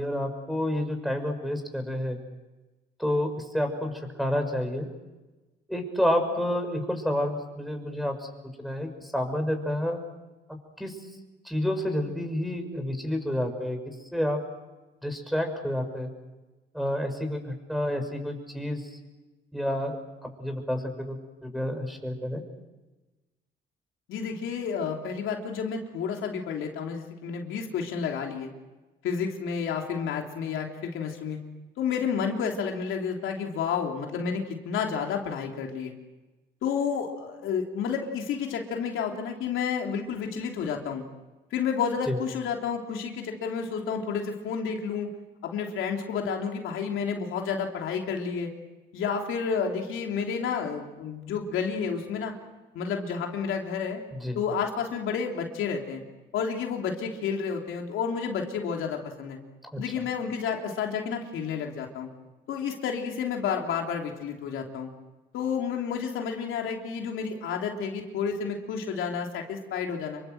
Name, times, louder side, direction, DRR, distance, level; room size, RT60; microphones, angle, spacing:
voice 1, 0.0-2.2 3.0-4.9 5.7-8.3 8.6-10.0 10.5-11.0 11.4-14.4 15.0-16.1 16.7-19.0 19.5-22.4 42.1-42.2 54.1-54.4 59.7-59.8, left 1 dB, ahead, 5 dB, 6.3 m, -29 dB
voice 2, 24.1-28.5 29.0-31.4 31.8-35.9 36.6-41.0 41.5-45.1 45.4-48.5 48.9-52.3 52.7-54.0 54.3-56.0 56.3-59.4 59.8-62.1 62.5-64.9 65.3-70.2, left 6 dB, 85° left, 2 dB, 3.3 m, -30 dB
28.0 x 23.5 x 7.9 m, 1.1 s
cardioid pair, 90°, 20 cm